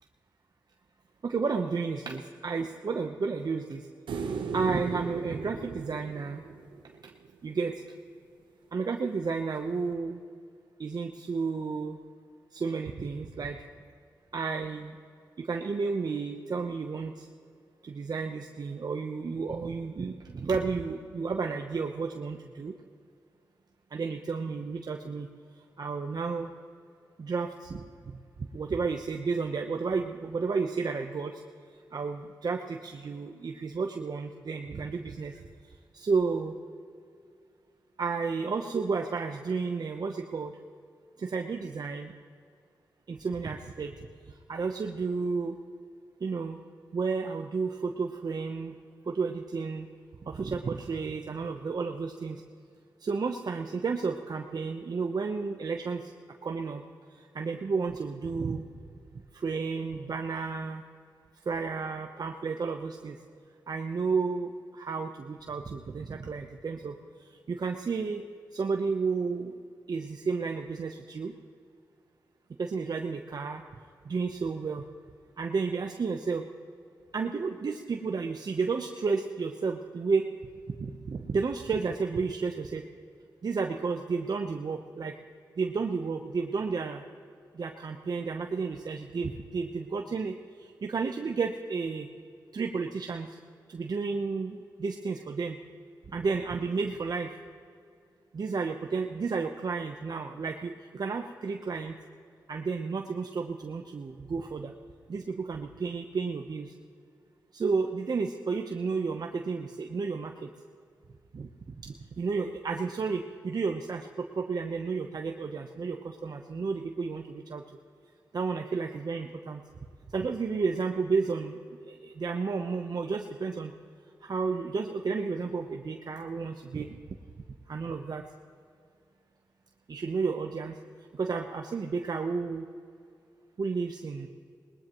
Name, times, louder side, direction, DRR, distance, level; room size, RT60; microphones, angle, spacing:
voice 1, 1.2-3.8 4.5-6.4 7.4-7.7 8.7-10.2 10.8-12.0 12.5-13.6 14.3-15.0 15.4-17.3 17.8-22.7 23.9-25.3 25.8-26.5 27.2-27.8 28.5-31.3 31.9-35.3 35.9-36.5 38.0-40.5 41.2-42.1 43.1-43.9 44.5-45.6 46.2-46.6 46.9-48.7 49.1-49.9 50.3-52.4 53.0-56.1 56.4-56.8 57.3-58.6 59.3-60.8 61.5-63.2 63.7-66.9 67.5-68.2 68.5-69.5 69.9-71.3 72.6-73.6 74.0-74.8 75.4-76.5 77.1-80.3 80.8-82.8 83.4-85.1 85.6-87.0 87.5-90.3 90.8-92.1 92.5-93.3 93.7-95.6 96.1-97.3 98.3-101.9 102.5-104.7 105.1-106.7 107.5-110.5 111.3-111.5 111.8-117.6 118.3-119.6 120.1-121.6 121.9-123.7 124.2-126.9 127.7-128.2 129.9-130.8 131.1-132.6 133.6-134.3, right 4 dB, 55° right, 3 dB, 0.9 m, -32 dB
sound 1, 4.1-7.3 9.9-10.0, right 5 dB, 85° right, 1.0 m, -37 dB
20.5 x 19.5 x 3.1 m, 2.3 s
supercardioid pair, 45°, 8 cm